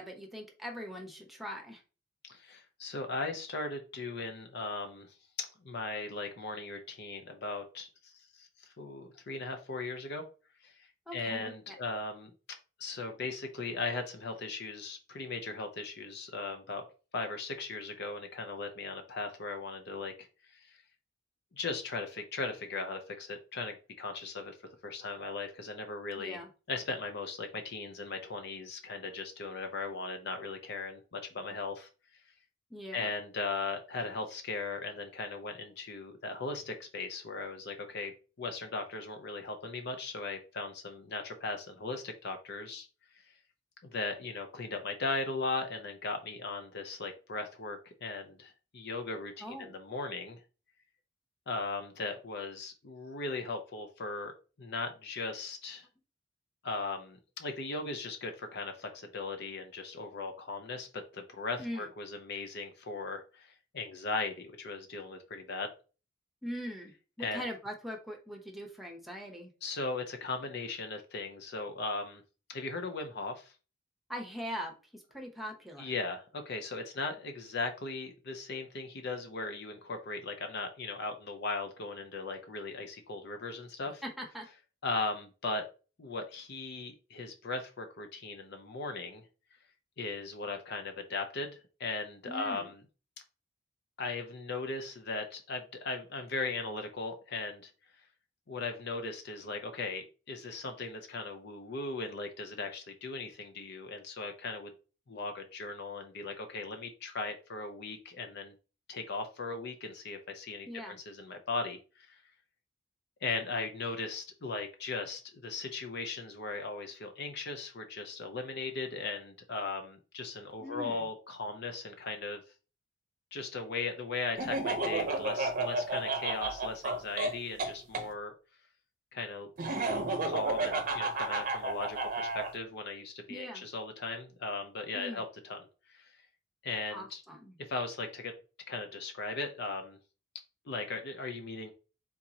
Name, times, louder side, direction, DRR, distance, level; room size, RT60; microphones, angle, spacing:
voice 1, 0.0-1.8 11.1-11.8 26.2-26.5 32.7-33.1 49.4-49.7 61.6-61.9 66.4-69.5 74.1-75.9 84.0-84.5 92.3-92.7 110.7-111.0 120.6-121.1 133.3-133.6 134.9-135.2 136.9-137.6, equal, ahead, 2 dB, 1.0 m, -42 dB
voice 2, 2.3-5.1 5.6-10.2 10.6-12.3 12.8-16.8 17.1-20.8 21.5-24.6 24.8-26.4 26.7-31.9 32.9-38.1 38.4-42.9 43.8-50.4 51.5-55.9 56.6-60.9 61.1-65.7 67.2-67.4 69.6-72.2 72.5-73.5 75.8-84.0 84.8-85.6 86.0-89.2 90.0-92.8 94.0-97.7 98.5-104.7 105.1-108.5 108.9-112.2 113.2-122.4 123.3-128.3 129.1-129.5 130.2-135.6 135.9-136.1 136.6-137.2 137.7-138.3 138.7-140.0 140.7-141.7, left 3 dB, 60° left, 5 dB, 0.7 m, -38 dB
Laughter, 124.4-128.0 129.6-132.5, right 2 dB, 45° right, 0.7 m, -32 dB
4.4 x 3.9 x 2.8 m, 0.34 s
head